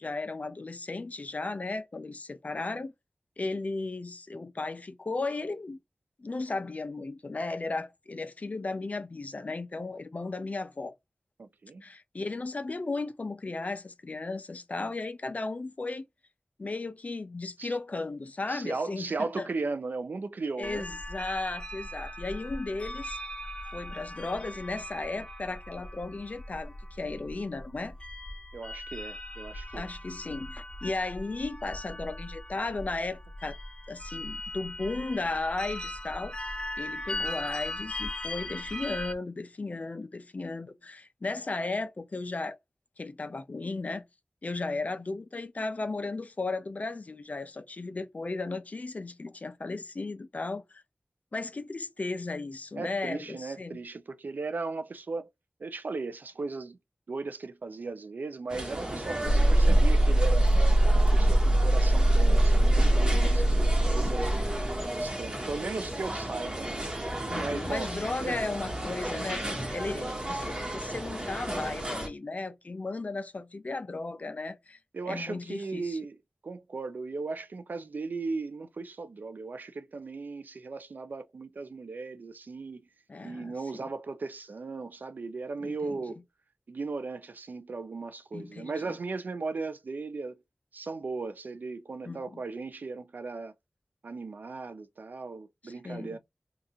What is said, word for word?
já eram adolescentes já, né, quando eles se separaram, eles, o pai ficou e ele não sabia muito, né, ele era, ele é filho da minha bisa, né, então, irmão da minha avó. Ok. E ele não sabia muito como criar essas crianças, tal, e aí cada um foi meio que despirocando, sabe? Se, auto, assim. se autocriando, né? O mundo criou. Exato, exato. E aí um deles foi para as drogas, e nessa época era aquela droga injetável, que é a heroína, não é? Eu acho que é, eu acho que é. Acho que sim. E aí, essa droga injetável, na época, assim, do boom da AIDS e tal, ele pegou a AIDS e foi definhando, definhando, definhando. Nessa época, eu já, que ele estava ruim, né? Eu já era adulta e estava morando fora do Brasil já. Eu só tive depois a notícia de que ele tinha falecido e tal. Mas que tristeza isso, é né? É triste, Você... né? Triste, porque ele era uma pessoa... Eu te falei, essas coisas doidas que ele fazia às vezes, mas era uma pessoa que você percebia que ele era uma pessoa com coração grande. Pelo menos que eu saiba. Mas, mas droga é uma coisa, né? Ele... Você não tá mais ali, né? Quem manda na sua vida é a droga, né? Eu é acho que difícil. Concordo. E eu acho que no caso dele não foi só droga. Eu acho que ele também se relacionava com muitas mulheres, assim, é, e não sim. usava proteção, sabe? Ele era meio Entendi. ignorante, assim, para algumas coisas. Né? Mas as minhas memórias dele são boas. Ele, quando ele estava uhum. com a gente, era um cara animado, tal, brincalhão.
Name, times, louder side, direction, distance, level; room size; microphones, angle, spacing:
voice 1, 0.0-2.9 3.4-5.8 6.2-10.9 11.8-16.0 16.6-19.5 20.6-23.2 23.7-28.0 29.7-33.6 33.9-36.4 36.8-42.6 43.0-44.0 44.4-50.8 51.3-53.8 63.2-63.5 67.3-74.8 75.1-76.0 83.1-83.8 85.6-86.0 88.3-89.0 92.0-92.4 95.6-96.2, left 3 dB, 55° left, 0.5 m, -35 dB
voice 2, 11.4-11.8 17.6-17.7 18.5-20.9 28.5-29.9 52.8-55.3 55.6-56.8 57.1-60.5 60.9-63.4 63.9-64.3 64.7-66.9 67.4-67.9 68.2-68.4 69.9-70.2 74.9-76.2 76.4-82.8 83.2-86.2 86.7-90.4 90.7-93.5 94.0-96.2, right 3 dB, 85° right, 0.5 m, -37 dB
sound 1, 20.6-39.1, left 1 dB, 30° left, 0.8 m, -39 dB
sound 2, 58.5-72.1, right 1 dB, 30° right, 1.1 m, -34 dB
sound 3, 59.3-64.8, right 1 dB, 75° left, 1.2 m, -22 dB
2.8 x 2.4 x 3.6 m
wide cardioid pair, 65°, 3 cm